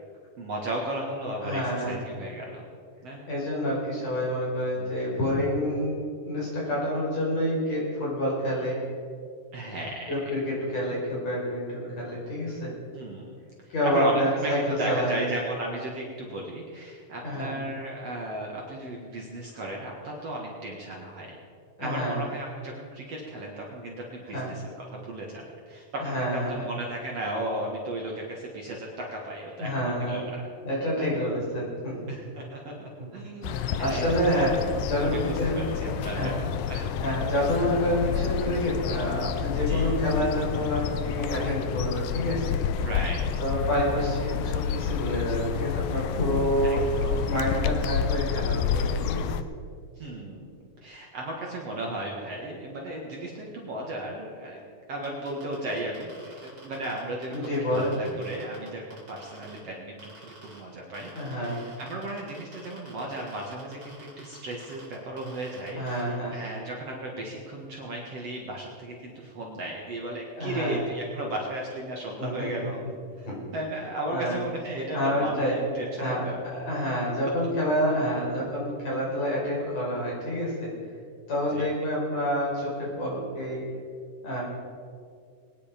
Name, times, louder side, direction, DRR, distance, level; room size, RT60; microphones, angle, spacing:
voice 1, 0.4-2.7 3.0-3.2 4.7-4.9 9.5-10.2 12.9-13.3 13.8-14.5 14.8-21.4 21.8-24.6 24.9-30.5 31.0-31.2 32.1-34.4 34.9-36.9 39.7-39.9 42.8-43.2 46.6-47.3 50.0-72.8 73.2-73.3 73.5-75.5 75.7-76.4 81.5-81.7, right 1 dB, 50° right, -2 dB, 2.3 m, -35 dB
voice 2, 1.4-2.0 3.3-6.0 6.2-8.8 10.1-12.7 13.7-15.2 17.2-17.6 21.8-22.2 24.3-24.5 26.0-26.7 29.6-30.3 30.6-32.1 33.0-33.1 33.4-35.5 36.1-36.3 37.0-42.6 43.4-46.9 47.2-49.4 57.3-58.0 61.1-61.7 65.7-66.4 70.4-70.8 72.2-72.7 73.3-73.4 74.1-74.4 74.9-75.6 76.0-80.7 81.3-83.7 84.2-84.4, equal, 45° left, -5 dB, 6.2 m, -28 dB
sound 1, 33.4-49.4, left 8 dB, 80° left, 2.4 m, -29 dB
sound 2, 55.0-59.6 60.0-60.6 60.9-66.0, right 2 dB, 25° right, 4.7 m, -50 dB
22.5 x 9.8 x 5.1 m, 2.2 s
omnidirectional pair, 4.1 m